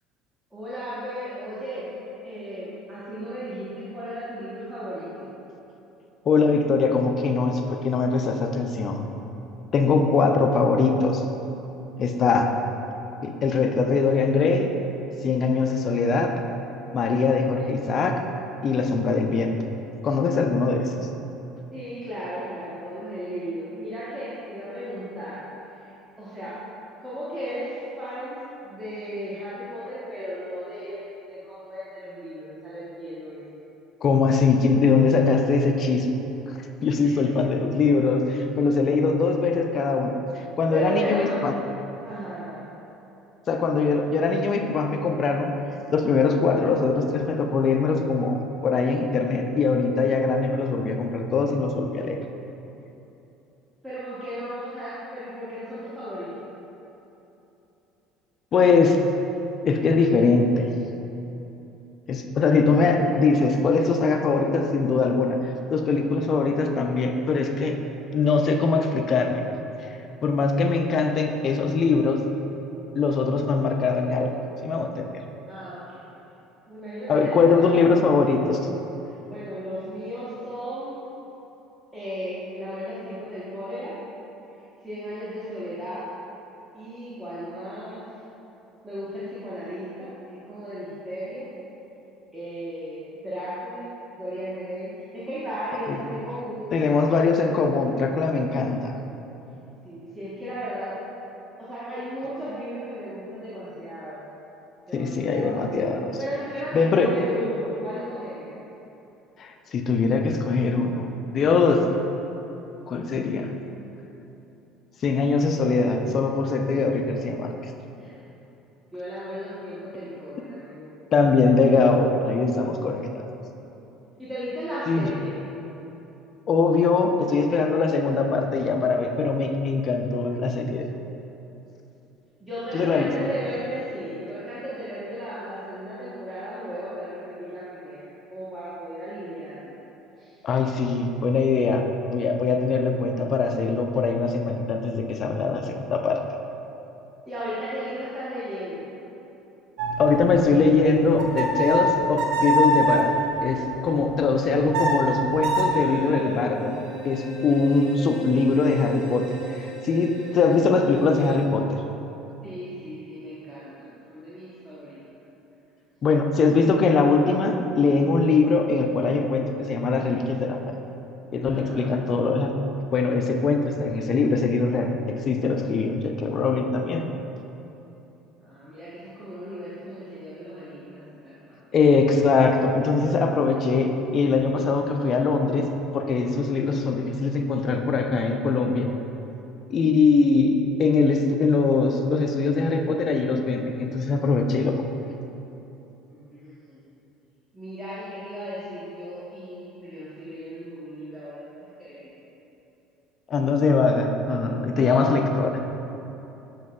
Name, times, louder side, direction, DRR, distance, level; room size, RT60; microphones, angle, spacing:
voice 1, 0.5-1.9 2.2-5.3 21.7-25.4 26.2-26.6 27.0-33.4 37.0-37.2 40.7-41.4 42.0-42.6 53.8-56.5 75.4-76.1 76.7-77.9 79.0-81.1 81.9-84.0 84.8-86.1 86.7-88.1 88.8-90.1 90.5-91.5 92.3-93.9 94.1-97.0 99.8-101.0 101.6-104.2 104.9-108.6 118.0-118.1 118.9-120.9 124.2-125.4 132.4-139.7 140.2-140.3 147.3-148.9 162.4-165.0 171.4-171.9 178.4-181.6 196.1-196.8 197.5-201.4 201.8-202.1 204.7-205.1, equal, 20° right, -10 dB, 0.9 m, -35 dB
voice 2, 6.3-9.0 9.7-11.2 12.0-12.5 13.2-14.7 15.2-16.4 16.9-18.2 18.6-19.5 20.0-20.9 34.0-36.1 36.5-41.5 43.5-45.5 45.9-52.2 58.5-59.0 59.6-60.7 62.1-65.4 65.7-67.8 68.1-69.4 70.2-72.2 72.9-74.3 74.6-75.1 77.1-78.6 95.9-96.0 96.7-98.9 104.9-106.2 106.7-107.1 109.4-111.1 111.3-111.8 112.9-113.5 115.0-117.5 121.1-123.0 124.9-125.1 126.5-130.8 132.7-133.1 140.4-146.2 150.0-153.1 153.4-156.7 157.0-159.4 159.8-161.7 166.0-170.7 171.3-172.5 172.9-177.0 181.7-185.7 185.9-188.9 189.7-194.8 203.3-205.5, left 4 dB, 45° left, 4 dB, 0.4 m, -22 dB
sound 1, 149.8-153.2 154.4-155.7, equal, 65° right, 0.5 m, -24 dB
sound 2, 152.7-161.4, equal, 85° right, 0.8 m, -39 dB
7.1 x 2.8 x 2.2 m, 3.0 s
hypercardioid pair, 65°, 0 cm